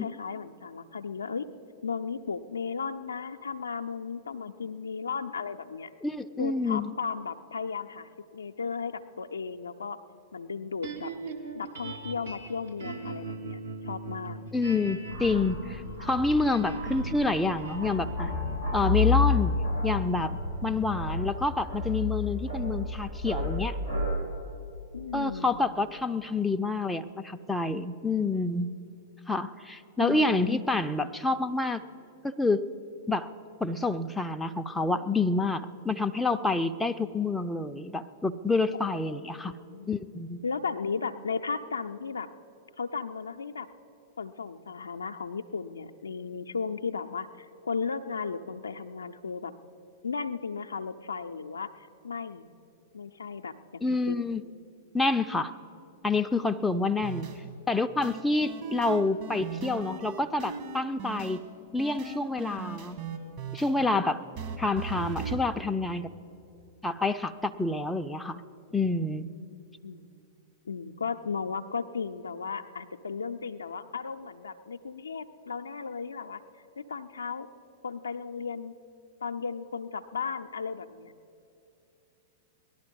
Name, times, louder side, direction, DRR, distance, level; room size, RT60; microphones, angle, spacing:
voice 1, 0.0-1.5 1.8-5.9 6.4-10.0 10.3-11.1 11.5-13.6 13.9-14.4 24.9-25.7 30.0-30.4 39.1-39.9 40.4-42.3 42.8-43.7 44.2-49.5 50.0-52.5 52.9-54.2 68.9-70.0 70.7-76.4 76.8-77.5 77.8-78.7 79.2-81.1, left 5 dB, 75° left, 8 dB, 0.5 m, -35 dB
voice 2, 6.0-6.9 14.5-18.3 18.7-19.6 19.8-23.8 25.1-28.7 29.3-31.8 32.2-32.7 33.1-33.3 33.6-39.6 39.9-40.4 53.8-54.4 54.9-55.6 56.0-57.3 57.7-61.4 61.7-63.0 63.5-64.2 64.6-66.1 66.8-68.4 68.7-69.3, left 3 dB, 5° left, 7 dB, 0.4 m, -28 dB
sound 1, 10.8-23.1, right 3 dB, 70° right, 1.3 m, -42 dB
sound 2, 15.1-24.1, left 3 dB, 90° right, 2.8 m, -30 dB
sound 3, 57.0-57.4 58.0-61.4 61.8-63.7 64.4-65.4, right 6 dB, 45° right, 1.6 m, -38 dB
18.0 x 11.5 x 5.3 m, 2.9 s
figure-of-eight pair, 100°, 0 cm